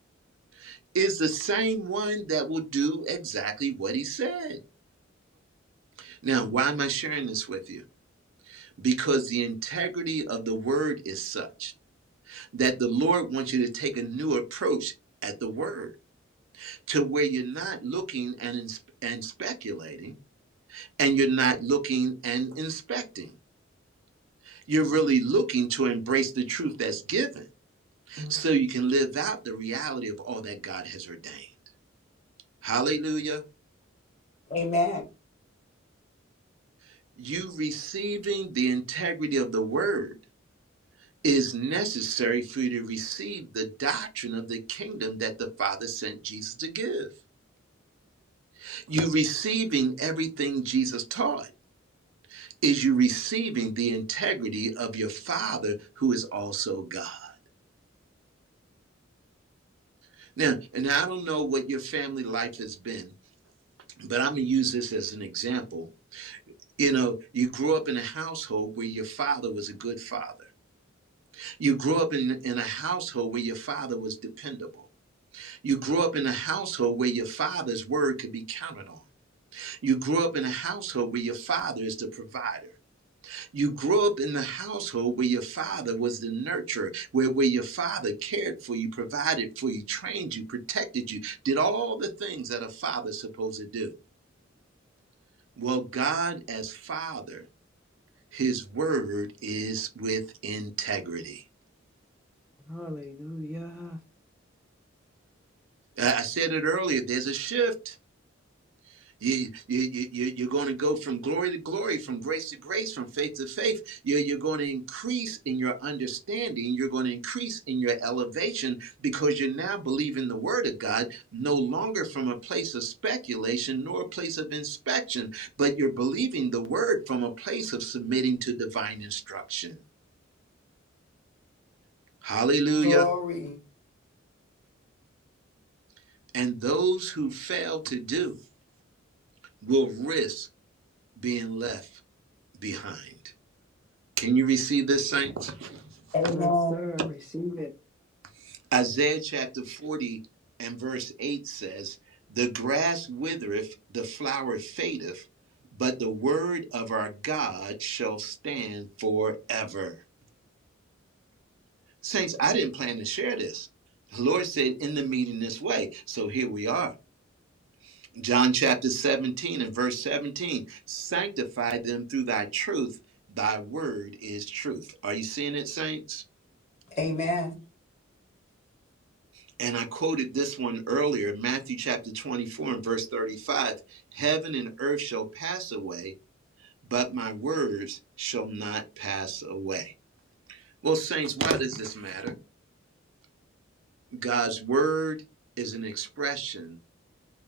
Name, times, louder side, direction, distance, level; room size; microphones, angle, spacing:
voice 1, 0.6-4.6 6.0-7.8 8.5-11.7 12.3-14.9 15.2-15.9 16.5-20.1 20.7-23.3 24.5-27.4 28.1-31.5 32.6-33.4 37.2-40.2 41.2-47.1 48.6-51.5 52.3-57.3 60.2-63.1 64.0-65.9 66.1-66.4 66.8-70.5 71.3-74.9 75.3-79.0 79.5-82.7 83.2-93.9 95.6-97.4 98.3-101.4 106.0-108.0 109.2-129.8 132.2-133.1 136.3-138.3 139.6-140.5 141.2-141.9 142.6-143.1 144.2-145.8 148.4-150.2 150.6-152.0 152.3-155.2 155.7-159.9 162.0-163.7 164.1-166.9 167.8-172.9 173.3-176.2 179.6-186.1 186.9-189.9 190.5-192.3 194.1-195.2 195.6-196.8, right 4 dB, 80° right, 0.5 m, -28 dB
voice 2, 34.5-35.0 132.8-133.6 146.1-146.8 176.9-177.5, left 3 dB, 35° left, 0.9 m, -26 dB
voice 3, 102.6-104.0 146.3-147.7, left 1 dB, ahead, 0.3 m, -36 dB
2.2 x 2.0 x 3.4 m
head